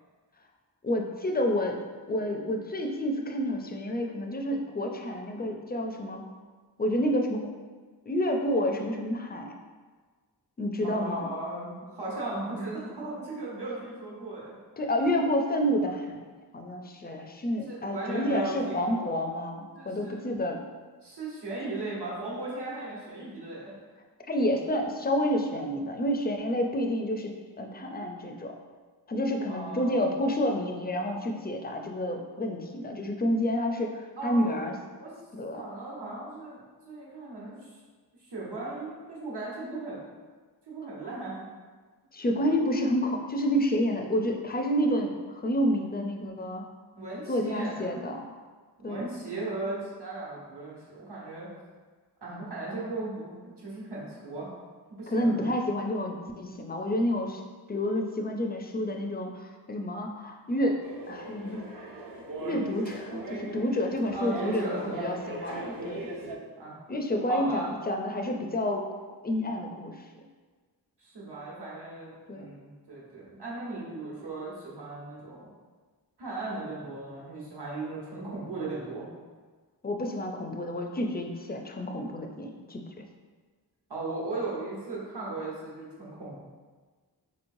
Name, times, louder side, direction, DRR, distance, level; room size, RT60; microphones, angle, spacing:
voice 1, 0.8-1.8 2.1-6.2 6.8-7.5 8.1-9.5 10.6-11.3 14.8-16.2 16.5-20.6 24.3-27.3 27.6-28.5 29.1-34.8 35.3-35.6 42.1-46.6 47.3-48.3 48.8-49.1 55.1-57.4 57.7-61.6 62.4-66.1 66.9-68.8 69.2-69.9 72.3-72.5 79.8-82.8, equal, 25° left, 2 dB, 0.4 m, -29 dB
voice 2, 10.8-14.6 17.6-19.1 19.7-20.3 21.0-23.8 29.5-30.1 34.2-34.6 35.0-35.1 35.5-37.8 38.2-40.0 40.7-41.4 46.9-48.0 48.8-51.5 52.2-54.5 54.9-55.5 62.4-62.6 64.1-65.2 66.6-66.9 67.3-67.7 71.0-75.5 76.2-79.1 83.9-86.3, right 2 dB, 75° right, -6 dB, 1.2 m, -37 dB
sound 1, 60.8-66.4, right 2 dB, 55° right, 0.6 m, -39 dB
4.0 x 3.0 x 2.6 m, 1.4 s
wide cardioid pair, 70°, 41 cm